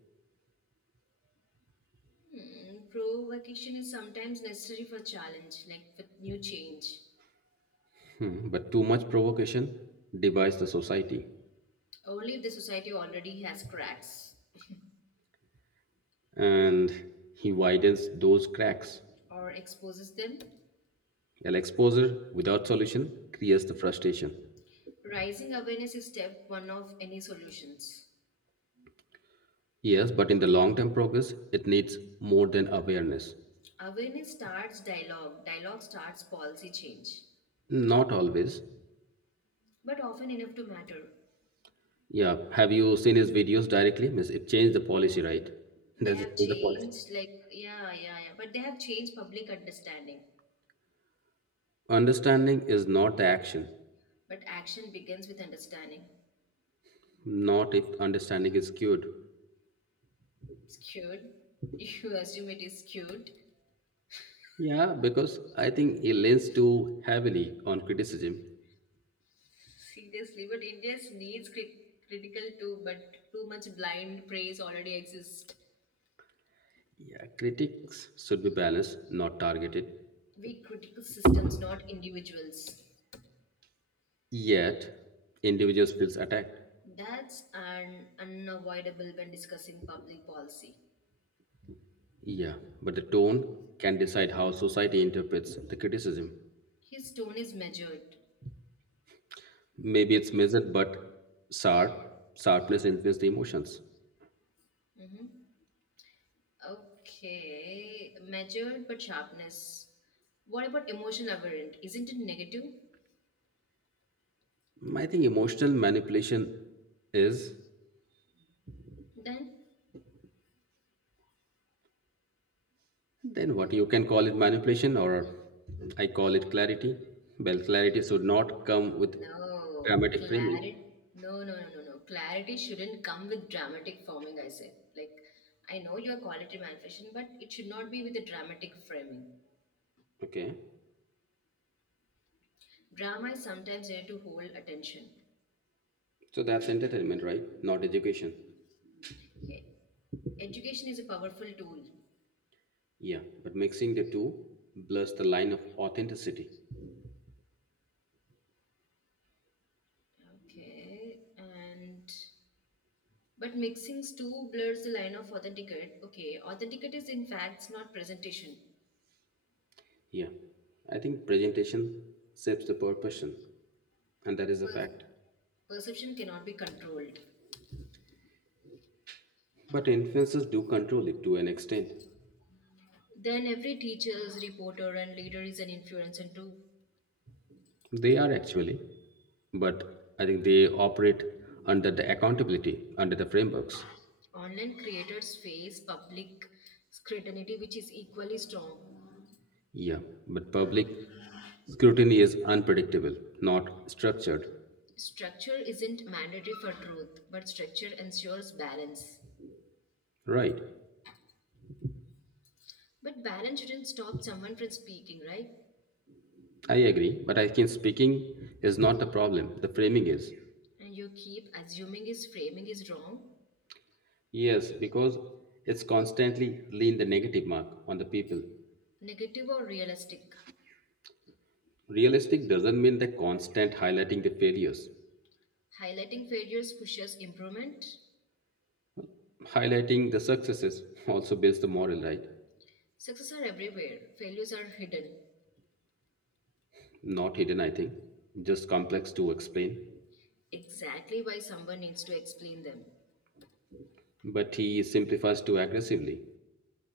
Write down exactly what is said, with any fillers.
Hmm, provocation is sometimes necessary for challenge, like with new change. Hmm, but too much provocation divides the society. Only if the society already has cracks. And he widens those cracks. Or exposes them. An exposure without solution creates the frustration. Rising awareness is step one of any solutions. Yes, but in the long term progress, it needs more than awareness. Awareness starts dialogue, dialogue starts policy change, Not always. but often enough to matter. Yeah, have you seen his videos directly? Means it changed the policy, right? They Does it have change the policy? changed, like, yeah, yeah, yeah, but they have changed public understanding. Understanding is not the action, But action begins with understanding. not if understanding is skewed. Skewed. You assume it is skewed. Yeah, because I think he leans too heavily on criticism. Seriously, but India's needs crit- critical too, but too much blind praise already exists. Yeah, critics should be balanced, not targeted. We critical systems, not individuals. Yet, individuals feels attacked. That's an unavoidable when discussing public policy. Yeah, but the tone can decide how society interprets the criticism. His tone is measured. Maybe it's measured, but sharp, sharpness influences the emotions. Okay, measured but sharpness. What about emotional aberrant? Isn't it negative? I think emotional manipulation is, Then, then what you can call it manipulation, or I call it clarity. Well, clarity should not come with no, dramatic framing. clarity. No, no, no, no, no. Clarity shouldn't come with dramatic forming, I said. Like, I know your quality manifestation, but it should not be with a dramatic framing. Okay. Drama is sometimes there to hold attention. So that's entertainment, right? Not education. E- Education is a powerful tool. Yeah, but mixing the two blurs the line of authenticity. Okay, and but mixing two blurs the line of authenticate. Okay, authenticate is in facts, not presentation. Yeah, I think presentation shapes the perception, and that is a Per- fact. Perception cannot be controlled. But influencers do control it to an extent. Then every teacher, reporter, and leader is an influencer too. They are actually, but I think they operate under the accountability, under the frameworks. Online creators face public scrutiny, which is equally strong. Yeah, but public scrutiny is unpredictable, not structured. Structure isn't mandatory for truth, but structure ensures balance. Right. But balance shouldn't stop someone from speaking, right? I agree, but I think speaking is not the problem, the framing is. And you keep assuming his framing is wrong. Yes, because it's constantly lean the negative mark on the people. Negative or realistic? Realistic doesn't mean the constant highlighting the failures. Highlighting failures pushes improvement. Highlighting the successes also builds the moral, right? Success are everywhere, failures are hidden. Not hidden, I think, just complex to explain. Exactly why someone needs to explain them. But he simplifies too aggressively.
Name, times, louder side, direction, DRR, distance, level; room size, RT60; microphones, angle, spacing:
voice 1, 2.3-7.0 8.0-8.1 11.9-14.8 19.3-20.5 24.7-28.1 33.8-37.3 39.8-41.1 46.0-50.2 54.3-56.1 58.4-58.5 60.7-61.3 61.8-63.3 64.1-64.7 65.5-65.6 66.5-66.6 69.5-71.8 72.1-73.1 73.3-75.4 78.4-78.5 79.1-79.2 80.4-82.8 83.1-83.3 84.8-84.9 85.7-85.8 86.8-90.8 93.6-93.7 96.8-98.2 100.2-100.4 101.7-102.0 105.0-105.3 106.0-106.1 106.6-109.9 110.5-112.8 119.2-119.5 128.1-128.2 129.0-130.8 131.1-139.3 142.6-145.1 149.2-149.6 150.4-151.9 154.1-154.2 160.2-162.3 163.4-168.6 174.6-174.9 175.7-177.3 177.5-177.6 179.7-180.0 181.5-181.6 181.8-186.6 193.7-194.1 194.3-199.4 200.5-201.6 205.0-209.2 211.0-211.2 212.6-215.5 217.1-217.2 220.8-223.3 224.7-224.8 225.8-226.1 229.0-230.4 232.4-232.5 235.7-238.0 242.7-245.2 250.1-250.3 250.5-252.9, left 3 dB, 85° left, 2 dB, 2.4 m, -40 dB
voice 2, 8.2-9.7 10.1-11.2 16.4-17.0 17.4-19.0 21.4-23.1 23.4-24.4 29.8-33.3 37.7-38.6 42.1-45.5 46.0-46.7 51.9-53.7 57.2-59.1 61.6-61.7 64.6-68.4 77.1-79.8 81.2-81.5 84.3-84.9 85.4-86.5 92.3-93.5 93.8-96.3 99.4-99.5 99.8-101.0 101.5-102.0 102.4-103.8 114.8-116.5 117.1-117.5 123.2-125.3 125.7-127.0 127.4-129.2 129.8-130.6 140.2-140.6 146.3-148.4 149.0-149.2 149.4-149.5 153.0-154.4 154.8-156.5 156.7-156.9 170.1-170.3 170.9-171.9 172.4-173.4 174.2-174.9 178.7-178.8 179.1-179.2 179.7-182.0 187.9-188.8 189.5-189.9 190.2-193.8 199.7-200.9 201.7-204.5 209.4-209.6 210.3-210.6 211.8-211.9 216.6-220.3 224.3-225.2 225.7-228.5 231.9-234.9 239.0-239.1 239.4-242.3 247.0-247.9 248.3-249.8 253.7-253.8 254.2-256.2, right 2 dB, 50° right, 3 dB, 1.0 m, -27 dB
28.5 x 22.0 x 8.9 m, 0.97 s
head